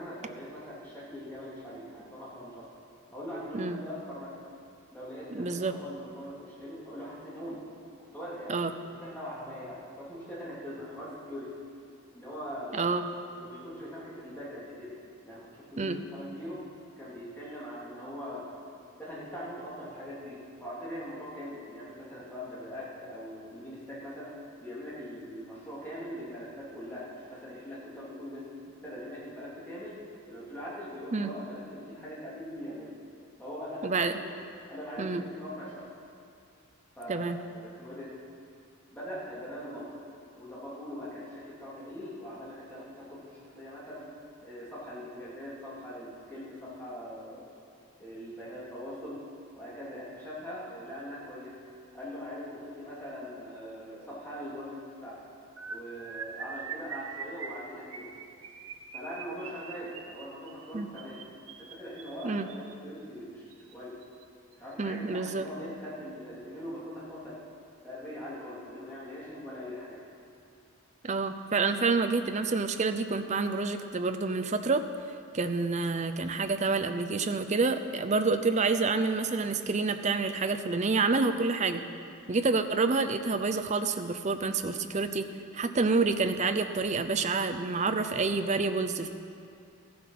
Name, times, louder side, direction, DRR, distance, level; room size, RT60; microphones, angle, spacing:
voice 1, 0.0-2.7 3.1-4.3 4.9-7.6 8.0-11.5 12.1-13.0 13.3-15.0 15.2-16.6 17.0-18.5 18.9-30.0 30.3-32.9 33.4-34.2 34.7-35.9 37.0-38.1 38.9-39.9 40.4-44.1 44.4-47.5 48.0-49.2 49.5-51.5 51.9-55.2 55.7-58.1 58.9-61.2 61.6-64.0 64.6-67.4 67.8-70.0, equal, 10° left, -9 dB, 3.2 m, -41 dB
voice 2, 5.3-5.7 8.5-8.7 12.7-13.0 15.8-16.0 31.1-31.3 33.8-34.1 35.0-35.2 37.1-37.4 60.7-60.9 62.2-62.5 64.8-65.5 71.0-74.8 75.3-81.8 82.3-85.3 85.5-89.1, right 4 dB, 30° right, 8 dB, 0.5 m, -28 dB
sound 1, 55.6-62.7 63.5-63.7 64.0-64.2 64.5-64.7, right 5 dB, 60° right, 0.8 m, -43 dB
14.5 x 9.4 x 6.0 m, 2.5 s
head